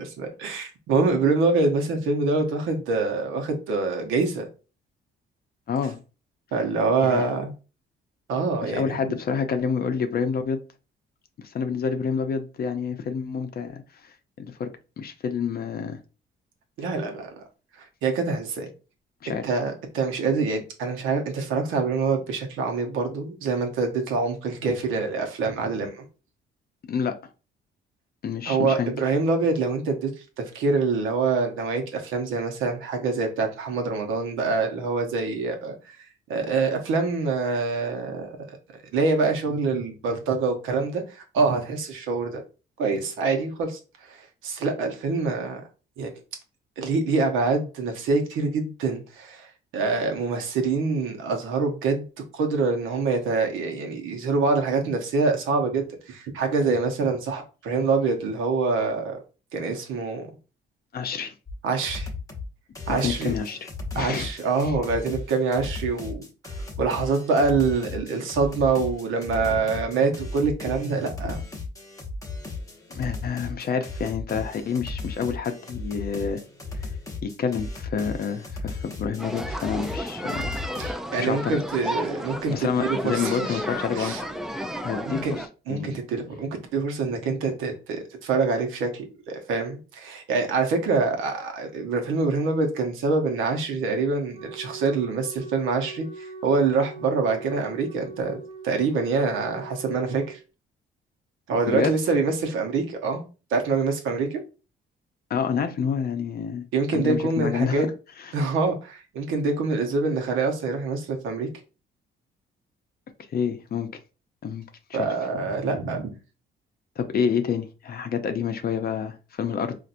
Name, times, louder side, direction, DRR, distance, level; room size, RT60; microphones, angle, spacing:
voice 1, 0.0-4.4 6.5-7.5 8.3-9.1 16.8-17.4 18.0-18.7 19.4-26.0 28.5-30.1 30.4-36.0 36.3-38.3 38.9-42.4 42.8-45.6 46.0-46.1 46.8-52.1 52.3-59.2 59.5-60.3 61.6-62.1 62.9-63.3 63.9-66.2 66.8-71.4 80.8-83.6 83.9-84.2 85.1-85.3 85.7-98.4 98.6-100.4 101.5-103.2 103.5-104.4 106.7-107.9 108.3-111.5 114.9-116.1, right 4 dB, 90° right, 3 dB, 0.9 m, -25 dB
voice 2, 5.7-6.0 7.0-7.2 8.6-10.6 11.4-16.0 19.2-19.5 26.9-27.2 28.2-28.9 60.9-61.3 63.0-64.3 72.9-76.4 76.8-76.9 77.2-80.5 80.8-81.6 82.5-84.3 84.8-86.0 101.7-101.9 105.3-106.7 106.9-107.9 108.2-108.4 113.3-113.9 114.4-114.7 115.0-115.1 117.0-119.8, left 6 dB, 50° left, 7 dB, 0.6 m, -28 dB
sound 1, 61.5-61.6 61.8-62.5 62.7-80.9, left 3 dB, 15° left, 0.9 m, -36 dB
sound 2, 79.2-85.5, equal, ahead, 0.4 m, -32 dB
Wind instrument woodwind instrument, 94.3-100.4, right 4 dB, 25° right, 0.7 m, -41 dB
4.1 x 2.5 x 2.5 m, 0.33 s
cardioid pair, 90°, 20 cm